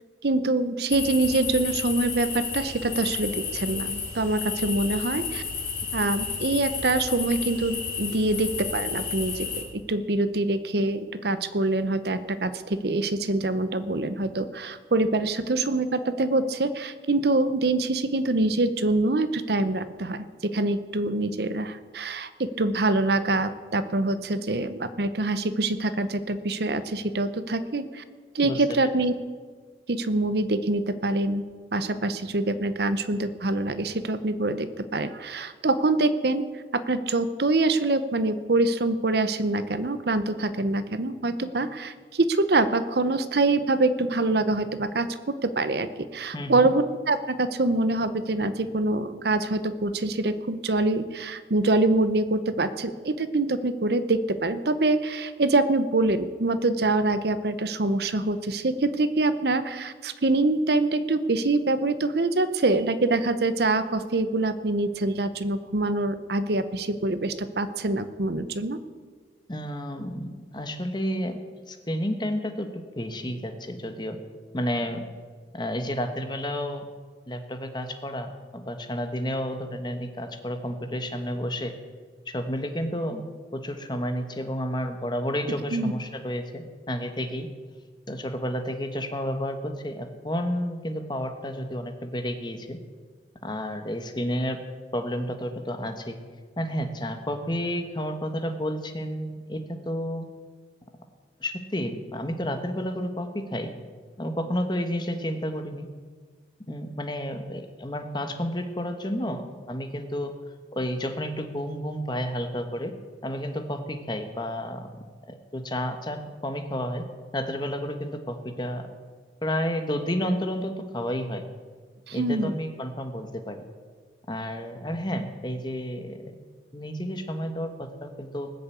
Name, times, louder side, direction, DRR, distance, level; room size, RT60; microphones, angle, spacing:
voice 1, 0.2-5.4 5.9-28.0 28.3-29.1 29.9-31.4 31.7-36.5 36.7-68.8 85.7-85.9 122.1-122.5, right 2 dB, 60° right, 12 dB, 0.8 m, -25 dB
sound 1, 0.9-9.6, left 5 dB, 55° left, 3.7 m, -32 dB
voice 2, 46.3-46.7 69.5-74.2 74.5-75.0 75.5-76.9 77.3-81.7 82.3-83.3 83.5-87.5 88.1-92.8 93.4-94.6 94.9-96.2 96.6-100.2 101.4-103.7 104.2-105.9 106.7-110.3 110.7-112.9 113.2-114.9 115.3-117.0 117.3-118.8 119.4-121.4 122.1-123.6 124.3-126.3 126.7-128.5, equal, 25° left, 7 dB, 1.2 m, -31 dB
20.0 x 6.7 x 8.4 m, 1.5 s
head